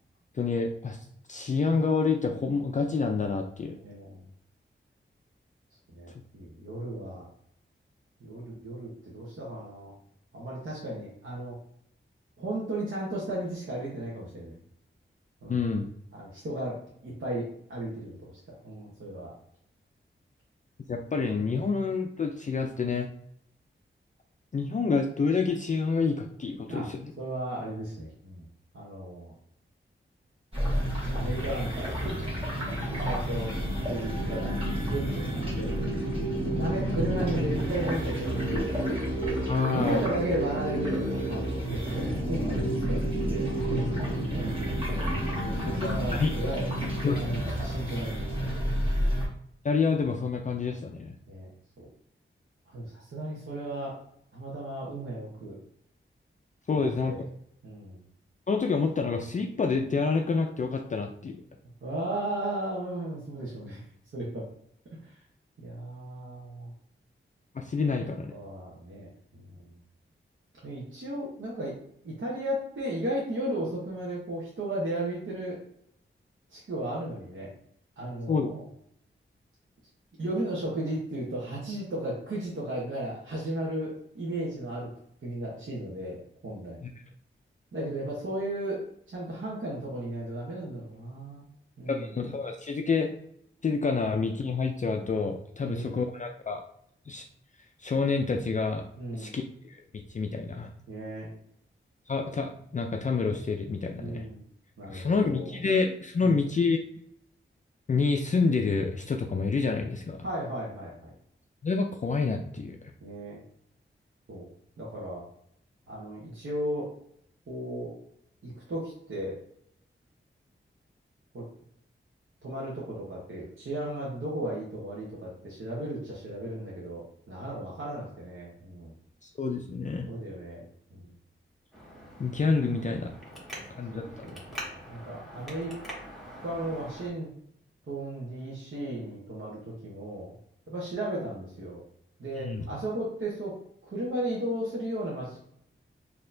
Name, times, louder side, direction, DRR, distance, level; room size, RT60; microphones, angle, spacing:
voice 1, 0.3-1.0 1.3-3.8 15.5-15.9 20.9-23.1 24.5-27.1 39.5-40.0 43.6-43.8 45.6-46.3 47.0-47.5 49.6-51.1 56.7-57.2 58.5-61.4 67.5-68.3 78.3-78.5 86.8-86.9 91.9-93.1 93.6-96.6 97.1-97.2 97.8-98.8 99.1-100.7 102.1-104.2 104.9-106.8 107.9-110.2 111.6-112.9 129.2-130.1 132.2-133.1 133.6-134.3 142.4-142.7, left 4 dB, 35° left, 3 dB, 0.4 m, -28 dB
voice 2, 3.8-4.2 5.9-7.2 8.2-10.0 10.3-11.6 12.4-14.6 15.4-15.7 16.1-18.2 18.5-19.3 26.7-26.9 27.2-28.4 28.7-29.3 31.1-32.0 32.9-33.5 33.8-35.9 36.5-38.8 39.7-43.0 43.3-43.7 44.3-44.7 45.4-46.8 47.0-48.9 51.3-51.9 52.7-54.0 54.3-55.5 56.7-57.3 57.6-58.1 61.8-63.8 64.1-64.4 65.0-65.2 65.6-66.7 67.9-68.0 68.3-69.7 70.6-71.7 72.0-75.6 76.5-77.5 78.0-78.6 80.2-84.9 85.2-86.8 87.7-88.8 89.1-91.5 91.8-92.2 95.6-96.0 99.0-99.3 100.9-101.3 104.0-104.4 104.8-105.5 106.2-106.5 110.2-111.1 113.0-113.4 114.3-114.4 114.8-115.2 115.9-116.9 117.5-117.9 118.4-119.3 121.3-121.4 122.4-128.9 130.1-131.1 133.9-134.4 134.9-135.7 136.4-137.3 137.9-140.3 140.7-141.8 142.2-143.5 143.8-145.4, right 1 dB, 70° right, -5 dB, 1.0 m, -35 dB
sound 1, 30.5-49.3, equal, 25° right, 1.5 m, -30 dB
Traffic noise roadway noise, 131.7-137.1, equal, ahead, 1.3 m, -44 dB
4.1 x 2.8 x 2.6 m, 0.69 s
wide cardioid pair, 85°, 21 cm